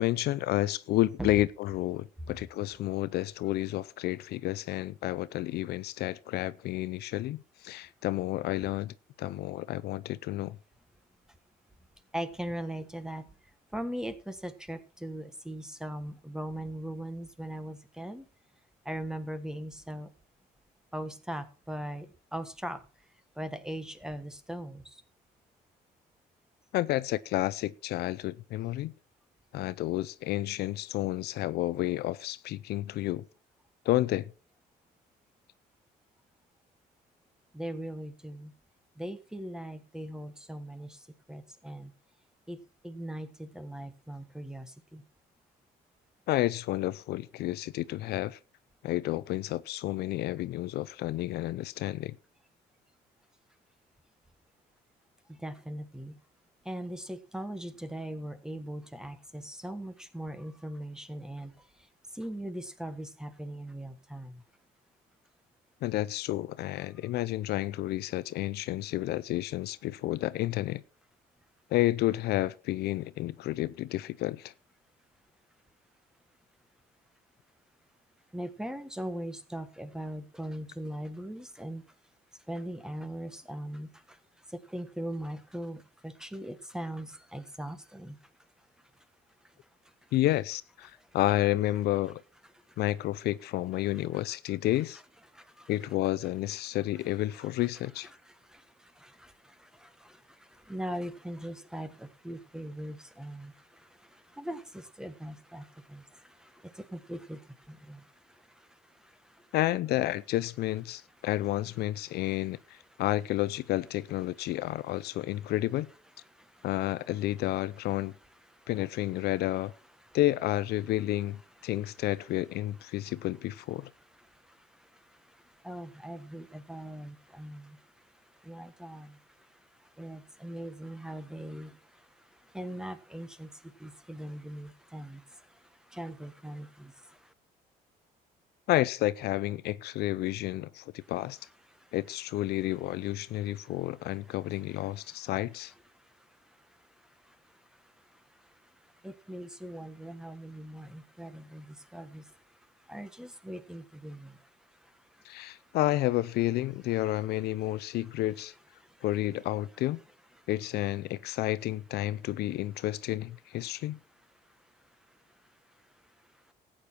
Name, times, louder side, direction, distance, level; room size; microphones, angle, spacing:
voice 1, 0.0-10.6 26.7-28.9 29.5-33.2 33.8-34.3 46.3-48.4 48.8-52.2 65.8-70.8 71.7-74.5 90.1-92.2 92.8-95.0 95.7-98.1 109.5-115.9 116.6-118.1 118.7-119.7 120.1-123.9 138.7-141.4 141.9-145.7 155.2-158.5 159.0-160.0 160.5-164.0, left 15 dB, 75° left, 0.6 m, -30 dB
voice 2, 12.1-13.3 13.7-18.3 18.8-20.1 20.9-22.8 23.4-24.8 37.5-38.5 39.0-41.0 41.3-41.9 42.5-45.0 55.3-56.2 56.6-61.5 62.1-64.4 78.3-81.8 82.5-84.2 84.5-88.2 93.9-94.2 95.3-95.8 97.4-97.5 98.0-108.1 115.3-115.4 116.6-116.7 120.0-120.1 125.6-127.8 128.4-129.2 130.0-131.8 132.5-135.2 135.9-137.2 144.7-145.2 149.0-152.3 152.9-154.4, right 1 dB, 5° right, 1.4 m, -40 dB
14.5 x 8.8 x 4.4 m
cardioid pair, 110°, 17 cm